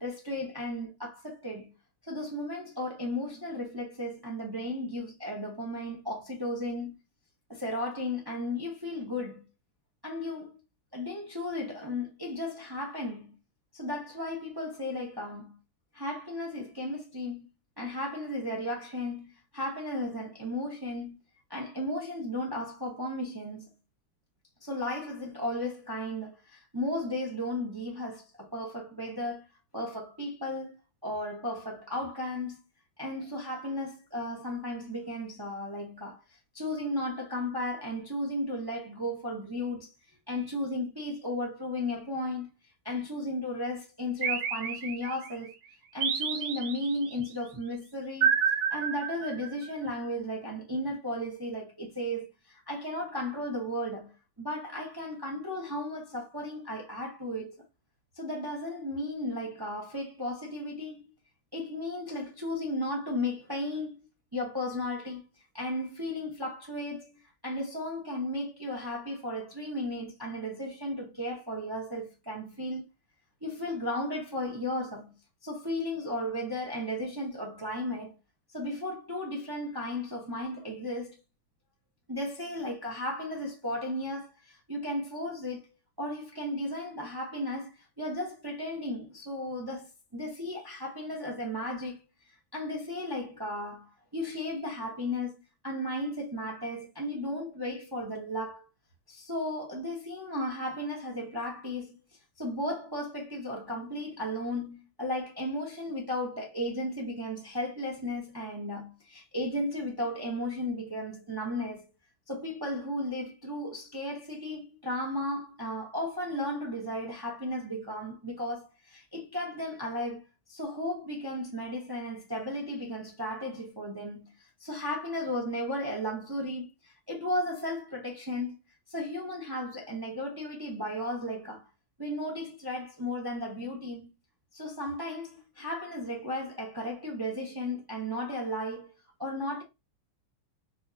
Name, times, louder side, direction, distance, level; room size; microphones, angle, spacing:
voice 1, 0.0-1.7 2.0-7.0 7.5-9.4 10.0-10.6 10.9-13.3 13.7-15.6 15.9-17.5 17.8-21.2 21.5-23.7 24.6-29.4 29.7-30.7 31.0-32.6 33.0-36.2 36.5-39.9 40.3-42.5 42.8-45.5 45.9-48.4 48.7-54.1 54.4-57.6 58.2-61.1 61.5-64.0 64.3-65.2 65.5-72.9 73.4-75.1 75.4-78.2 78.5-81.1 82.1-85.7 86.0-92.0 92.5-98.6 99.1-102.0 102.4-111.9 112.3-124.3 124.6-128.6 128.9-131.7 132.0-134.1 134.5-138.9 139.2-139.6, left 1 dB, 20° right, 0.6 m, -35 dB
sound 1, 44.2-45.3 46.0-47.1 48.2-49.7, right 6 dB, 75° right, 1.8 m, -29 dB
4.1 x 2.9 x 2.5 m
omnidirectional pair, 2.4 m